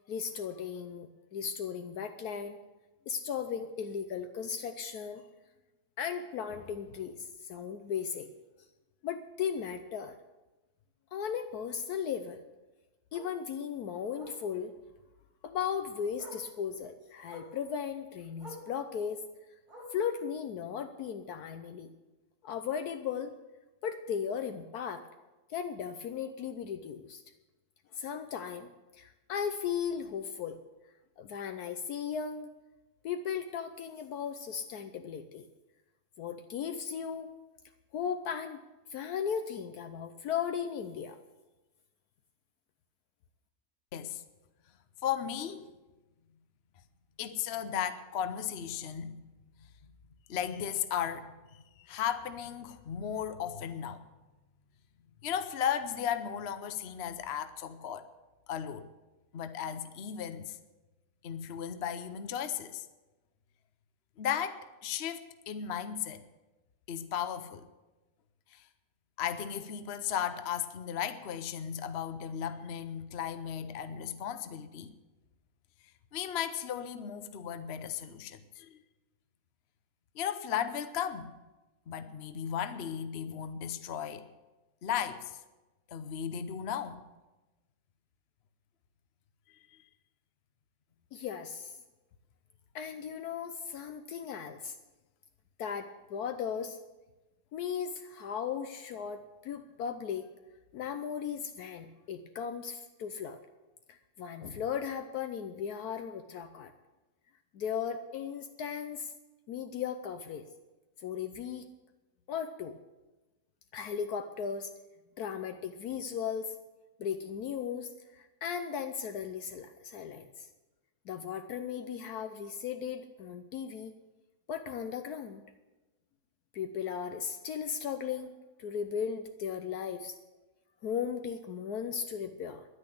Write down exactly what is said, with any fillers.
restoring, restoring wetland, stopping illegal construction, and planting trees sound basic, but they matter. On a personal level, even being mindful about waste disposal help prevent drainage blockage. Flood may not be entirely avoidable, but their impact can definitely be reduced. Sometimes I feel hopeful when I see young people talking about sustainability. What gives you hope and when you think about flood in India? Yes. For me, it's uh, that conversation like this are happening more often now. You know, floods, they are no longer seen as acts of God alone, but as events influenced by human choices. That shift in mindset is powerful. I think if people start asking the right questions about development, climate, and responsibility, we might slowly move toward better solutions. You know, flood will come, but maybe one day they won't destroy lives the way they do now. Yes, and you know something else that bothers me is how short pu- public memory is when it comes to flood. One flood happened in Bihar or Uttarakhand. Their intense media coverage for a week or two. Helicopters, dramatic visuals, breaking news, and then suddenly sil- silence. The water maybe have receded on T V, but on the ground, people are still struggling to rebuild their lives. Home take months to repair.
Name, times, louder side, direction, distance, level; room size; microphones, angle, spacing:
voice 1, 0.1-2.6 3.1-5.2 6.0-8.3 9.0-10.2 11.1-12.4 13.1-14.7 15.4-19.2 19.9-21.9 22.4-23.3 23.8-25.1 25.5-27.2 27.9-30.6 31.2-32.5 33.0-35.5 36.2-37.3 37.9-38.6 38.9-41.2 91.1-91.8 92.7-94.8 95.6-96.8 97.5-100.3 100.7-103.4 103.9-106.7 107.5-109.1 109.5-110.4 111.0-111.7 112.3-112.8 113.7-114.7 115.2-116.6 117.0-120.5 121.0-123.9 124.5-125.4 126.5-128.3 128.6-130.2 130.8-132.6, left 7 dB, 75° left, 1.2 m, -36 dB
Bark, 6.7-6.8 7.2-7.3 7.7-7.8 8.1-8.2 9.6-9.7 12.2-12.3 13.1-13.4 14.2-14.5 15.7-15.8 16.2-16.5 17.2-17.6 18.4-18.7 19.7-20.1 21.1-21.2, left 1 dB, 75° right, 4.3 m, -49 dB
voice 2, 43.9-44.2 45.0-45.7 47.2-49.2 50.3-54.0 55.2-58.1 58.5-58.9 59.3-60.6 61.2-62.9 64.2-66.2 66.9-67.7 68.5-68.7 69.2-74.9 76.1-78.8 80.1-81.3 81.9-84.3 84.8-85.4 85.9-87.0 89.7-89.8, left 9 dB, 50° left, 0.9 m, -35 dB
10.5 x 9.7 x 10.0 m
omnidirectional pair, 1.7 m